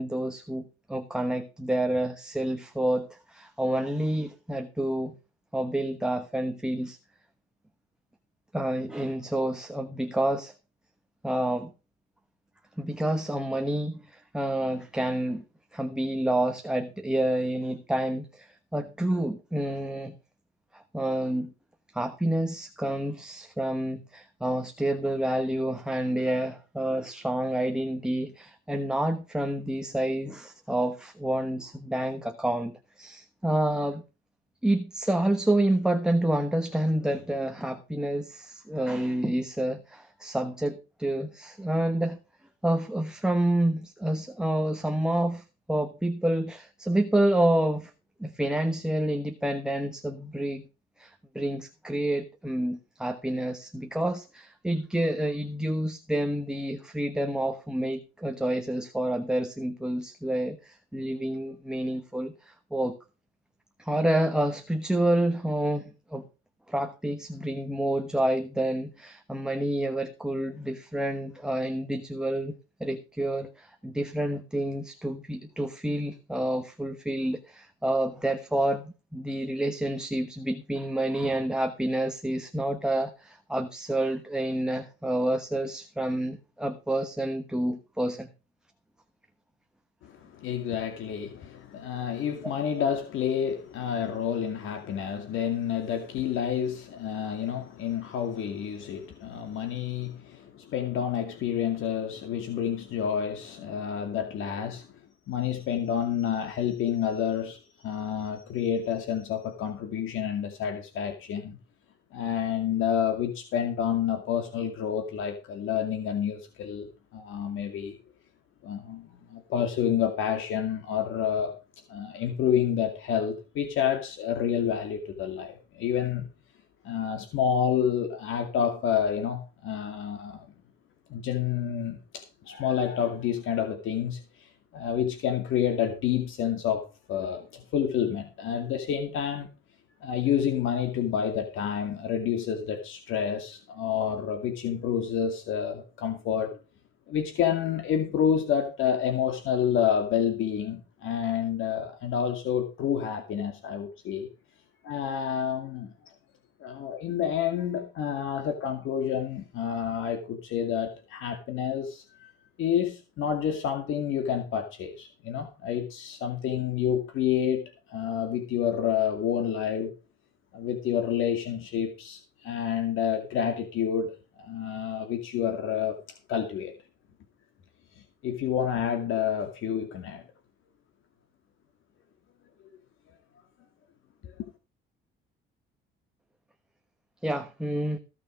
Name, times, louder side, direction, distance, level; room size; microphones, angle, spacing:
voice 1, 0.0-5.1 5.5-7.0 8.5-10.5 11.2-11.7 12.8-15.4 15.7-20.1 20.7-21.5 21.9-34.0 34.6-42.2 42.6-47.9 48.2-50.6 51.0-63.0 63.8-66.3 66.7-72.5 72.8-88.3 92.4-92.5 187.2-188.0, right 1 dB, 5° right, 1.2 m, -28 dB
voice 2, 90.0-104.9 105.3-111.6 112.1-118.0 118.6-121.6 121.9-126.3 126.8-130.5 131.1-139.5 140.0-146.6 147.1-154.3 154.8-155.9 156.6-162.3 162.6-167.6 167.9-169.9 170.5-176.0 176.3-176.7 178.2-180.2 184.2-184.3, left 9 dB, 70° left, 2.4 m, -29 dB
16.0 x 6.7 x 5.1 m
cardioid pair, 135°, 21 cm